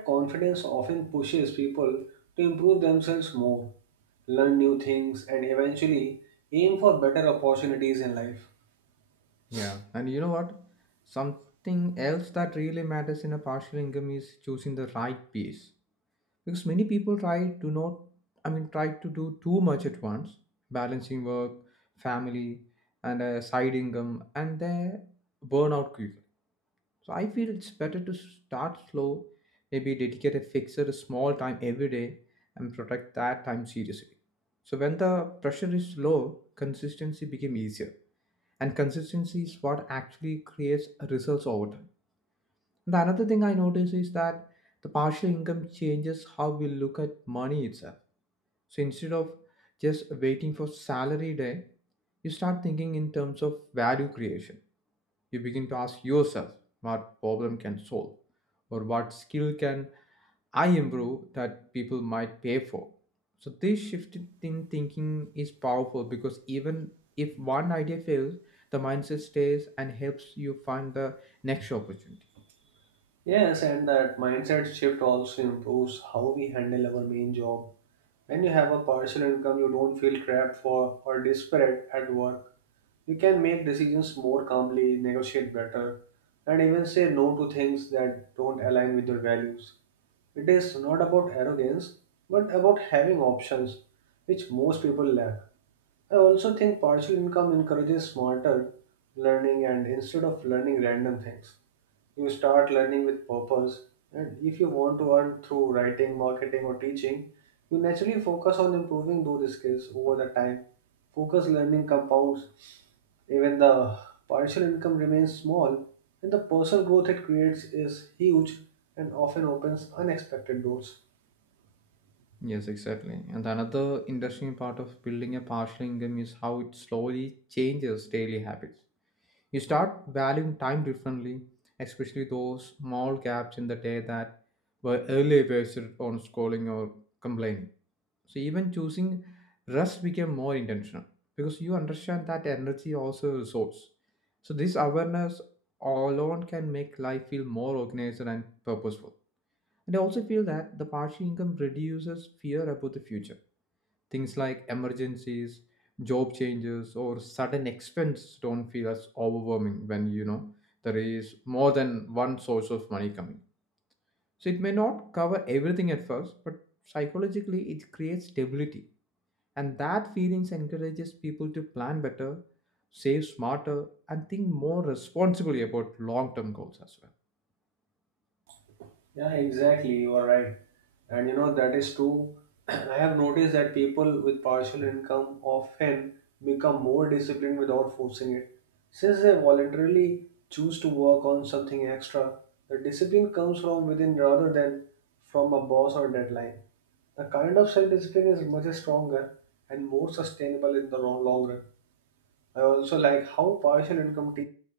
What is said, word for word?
Confidence often pushes people to improve themselves more, learn new things, and eventually aim for better opportunities in life. Yeah, and you know what? Something else that really matters in a partial income is choosing the right piece. Because many people try to not, I mean, try to do too much at once, balancing work, family, and a side income, and they burn out quickly. So I feel it's better to start slow, maybe dedicate a fixed small time every day, and protect that time seriously. So when the pressure is low, consistency become easier, and consistency is what actually creates results over time. The another thing I notice is that the partial income changes how we look at money itself. So instead of just waiting for salary day, you start thinking in terms of value creation. You begin to ask yourself what problem can solve or what skill can I improve that people might pay for. So this shift in thinking is powerful because even if one idea fails, the mindset stays and helps you find the next opportunity. Yes, and that mindset shift also improves how we handle our main job. When you have a partial income, you don't feel trapped for or desperate at work. You can make decisions more calmly, negotiate better, and even say no to things that don't align with your values. It is not about arrogance, but about having options, which most people lack. I also think partial income encourages smarter learning and instead of learning random things. You start learning with purpose, and if you want to earn through writing, marketing, or teaching, you naturally focus on improving those skills over the time. Focus learning compounds, even the partial income remains small, and the personal growth it creates is huge and often opens unexpected doors. Yes, exactly. And another interesting part of building a partial income is how it slowly changes daily habits. You start valuing time differently, especially those small gaps in the day that were earlier wasted on scrolling or complaining. So even choosing rest became more intentional because you understand that energy also a resource. So this awareness alone can make life feel more organized and purposeful. And I also feel that the partial income reduces fear about the future. Things like emergencies, job changes, or sudden expense don't feel as overwhelming when you know there is more than one source of money coming. So it may not cover everything at first, but psychologically it creates stability. And that feelings encourages people to plan better, save smarter, and think more responsibly about long-term goals as well. Yeah, exactly. You are right. And you know, that is true. I have noticed that people with partial income often become more disciplined without forcing it. Since they voluntarily choose to work on something extra, the discipline comes from within rather than from a boss or deadline. The kind of self discipline is much stronger and more sustainable in the long long run. I also like how partial income teaches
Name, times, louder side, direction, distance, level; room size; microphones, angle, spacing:
voice 1, 0.0-2.0 2.4-3.7 4.3-6.2 6.5-8.4 9.5-9.7 73.3-77.7 78.3-82.4 83.1-86.0 86.5-89.7 90.4-91.9 92.3-93.8 94.3-95.4 96.1-98.7 99.2-101.4 102.2-103.8 104.1-107.2 107.7-110.6 111.2-112.8 113.3-115.8 116.2-118.6 119.0-120.9 179.2-180.5 181.1-182.3 182.7-186.1 186.4-188.5 188.9-190.2 190.5-192.4 192.7-194.8 195.3-196.5 197.2-199.3 199.7-201.6 202.5-204.4, right 9 dB, 55° right, 0.6 m, -25 dB
voice 2, 9.5-10.6 11.1-11.4 11.6-15.7 16.5-18.1 18.4-20.3 20.7-21.7 22.0-22.6 23.0-25.0 25.4-26.1 27.1-29.3 29.7-32.2 32.6-34.0 34.7-37.9 38.6-41.9 42.9-44.4 44.9-47.9 48.7-49.4 49.8-51.7 52.2-54.6 55.3-56.5 56.8-58.1 58.7-59.9 60.5-62.9 63.4-66.9 67.2-68.4 68.7-72.2 122.4-128.7 129.5-131.5 131.8-134.3 134.8-136.9 137.2-137.7 138.3-139.3 139.7-141.0 141.4-143.9 144.4-145.4 145.8-149.1 149.9-153.3 154.1-155.6 156.0-160.5 160.8-163.4 164.4-166.6 166.9-168.8 169.6-172.4 172.9-176.7, equal, ahead, 0.4 m, -30 dB
5.7 x 2.3 x 3.3 m
supercardioid pair, 155°, 0 cm